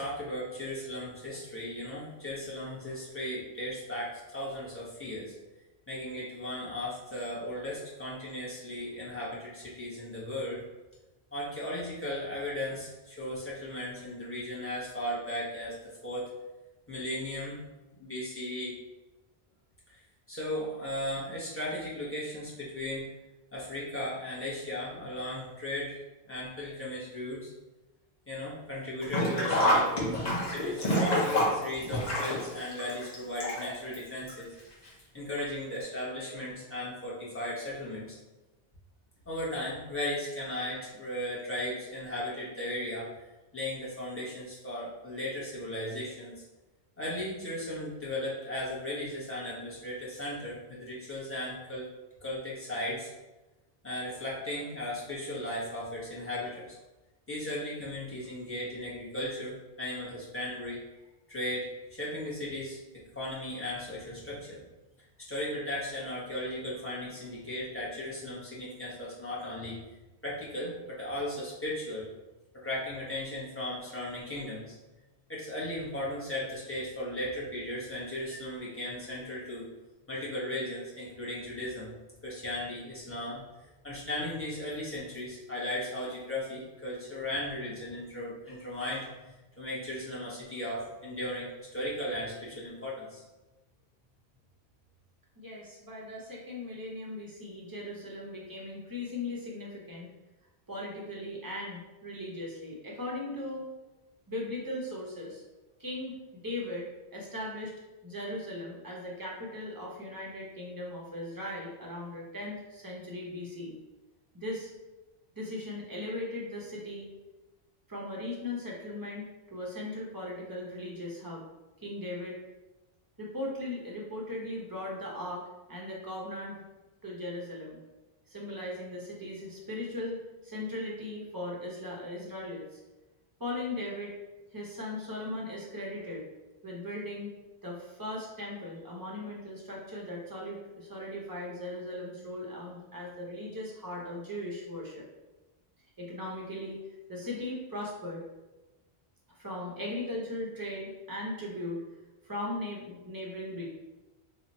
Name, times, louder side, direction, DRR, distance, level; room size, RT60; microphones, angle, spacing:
voice 1, 0.0-5.3 5.9-10.6 11.3-15.7 16.0-16.3 16.9-17.6 17.9-18.7 19.9-20.0 20.3-23.1 23.5-27.5 28.3-34.5 35.1-38.2 39.2-46.4 47.0-51.9 52.2-53.1 53.8-56.8 57.3-60.8 61.3-62.8 63.1-64.6 65.3-69.8 70.2-72.0 72.5-74.7 75.3-79.7 80.1-81.9 82.2-83.4 83.8-93.2, left 1 dB, 15° left, -7 dB, 1.0 m, -36 dB
Sink (filling or washing), 29.0-34.0 34.3-34.4 35.4-35.5 35.8-35.9, left 1 dB, 40° left, 0.9 m, -27 dB
voice 2, 95.4-100.1 100.7-103.7 104.3-105.4 105.8-107.7 108.0-113.8 114.3-114.7 115.3-117.1 117.9-121.4 121.8-122.4 123.2-125.4 125.7-126.6 127.0-127.8 128.3-132.8 133.4-134.1 134.5-136.2 136.6-137.3 137.6-145.0 146.0-146.8 147.1-148.2 149.4-151.8 152.2-153.6, left 1 dB, 20° right, -3 dB, 0.7 m, -38 dB
3.0 x 2.4 x 4.0 m, 1.1 s
omnidirectional pair, 1.1 m